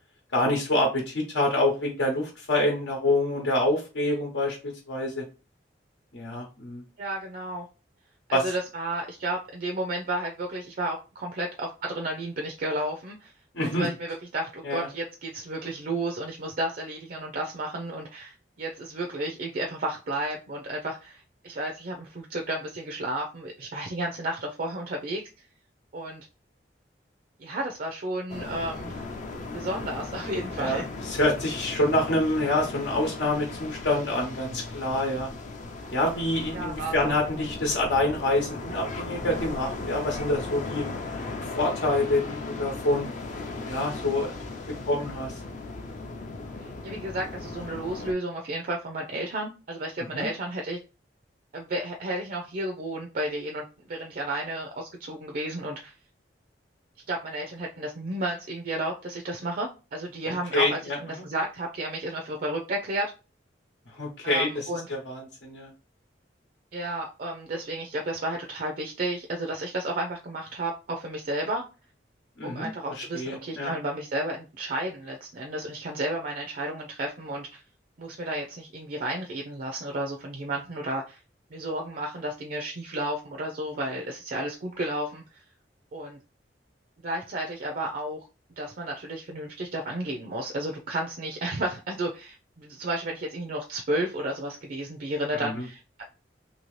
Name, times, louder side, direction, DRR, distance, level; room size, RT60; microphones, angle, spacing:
voice 1, 0.3-5.2 6.1-6.8 8.3-8.4 13.5-13.9 14.6-14.9 30.6-30.8 31.2-35.3 35.9-40.8 41.6-43.1 43.7-44.3 44.9-45.3 50.1-50.3 60.5-61.0 64.0-65.7 72.4-72.7 73.1-73.7, left 1 dB, 80° left, 0 dB, 0.9 m, -26 dB
voice 2, 7.0-7.7 8.3-13.3 13.8-25.2 25.9-26.3 27.4-29.0 29.5-30.9 36.5-37.1 46.6-50.8 51.5-55.9 57.1-63.1 64.2-64.9 66.7-71.6 72.4-77.6 78.0-81.2 81.5-85.2 85.9-86.2 87.0-88.2 88.6-96.0, right 1 dB, 50° right, 1 dB, 0.5 m, -32 dB
sound 1, 28.3-48.1, left 3 dB, 45° left, 0.5 m, -37 dB
2.8 x 2.7 x 3.1 m, 0.31 s
head